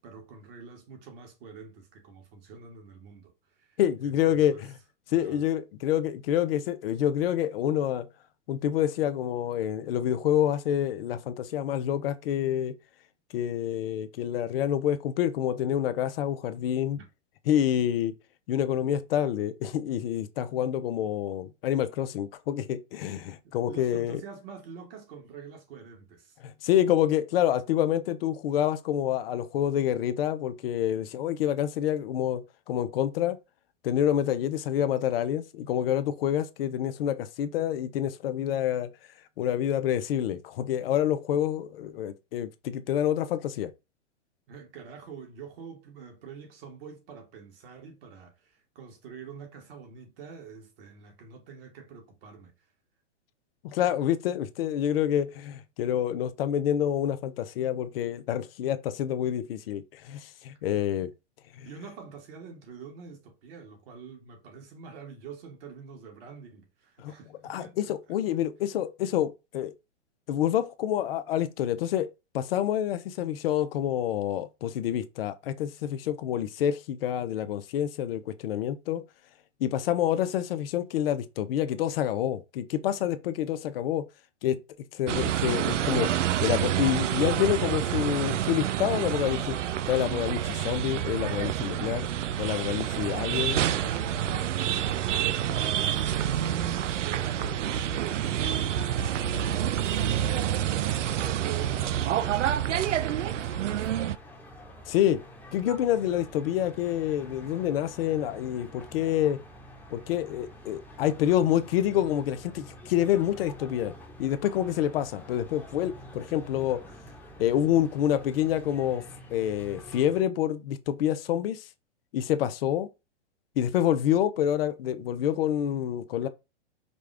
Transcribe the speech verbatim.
pero con reglas mucho más coherentes que cómo funcionan en el mundo. Y creo que, Entonces, sí, ajá, yo creo que, creo que ese- yo creo que uno, un tipo decía como en, en los videojuegos hace las fantasías más locas que, que, que en la realidad no puedes cumplir, como tener una casa, un jardín y, y una economía estable. Y, y estás jugando como Animal Crossing, como que, como tus que fantasías más locas con reglas coherentes. sí, como que, claro, antiguamente tú jugabas como a, a los juegos de guerrita porque decías, oye, qué bacán sería como, como en Contra, tener una metralleta y salir a matar aliens. Y como que ahora tú juegas que tienes una casita y tienes una vida, una vida predecible. Como que ahora los juegos eh, eh, te, te dan otra fantasía. Eh, Carajo, yo juego eh, Project Zomboid para pensar y para construir una casa bonita, este, en la que no tenga que preocuparme. Claro, viste, viste, yo creo que, que no, nos están vendiendo una fantasía porque la realidad está siendo muy difícil. Eh, Y una fantasía dentro de una distopía, lo cual me parece maravilloso en términos de branding. Ah, eso, oye, pero eso, eso, eh, volvamos como a, a la historia. Entonces, pasamos de la ciencia ficción como positivista a esta ciencia ficción como lisérgica, de la conciencia, del cuestionamiento, y pasamos a otra ciencia ficción que es la distopía, que todo se acabó. ¿Qué, qué pasa después que todo se acabó? Que est- se re- se- es como, el apo- y ya tiene como su, su listado el apocalipsis. Está el apocalipsis zombie, el apocalipsis nuclear, el apocalipsis alien. Sí, ¿qué, qué opinas de la distopía? ¿Qué, de dónde nacen? Ah, ¿Y por qué, por qué eh, eh, hay periodos muy críticos como que la gente quiere ver mucha distopía y después como que se le pasa, pero después fue, por ejemplo, eh, hubo un- como una pequeña como f- eh, fiebre por distopías zombies y se pasó y después volvió, pero ahora de- volvió con, con la...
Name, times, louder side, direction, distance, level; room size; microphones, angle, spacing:
voice 1, 0.0-3.3 3.6-4.6 5.1-5.4 16.9-17.1 23.7-26.4 44.5-52.5 60.7-60.9 61.6-68.2 93.5-99.4 99.9-104.1, right 6 dB, 55° right, 1.7 m, -46 dB
voice 2, 3.8-4.7 5.1-8.1 8.5-12.7 13.3-17.0 17.5-18.1 18.5-24.2 26.4-33.4 33.8-38.9 39.4-43.7 53.6-61.1 61.6-61.7 67.0-67.1 67.5-69.7 70.3-72.1 72.3-79.0 79.6-84.0 84.4-84.6 84.9-86.1 86.4-89.5 89.9-92.1 92.4-93.6 104.9-105.2 105.5-109.4 109.9-113.9 114.2-116.8 117.4-119.0 119.3-121.7 122.1-122.9 123.6-126.3, left 11 dB, 55° left, 0.6 m, -27 dB
sound 1, 85.1-104.2, right 11 dB, 90° right, 0.5 m, -28 dB
sound 2, 93.8-103.9, right 2 dB, 15° right, 0.6 m, -47 dB
sound 3, 100.5-120.2, equal, 5° left, 1.1 m, -47 dB
5.2 x 2.4 x 3.3 m
hypercardioid pair, 130°, 35 cm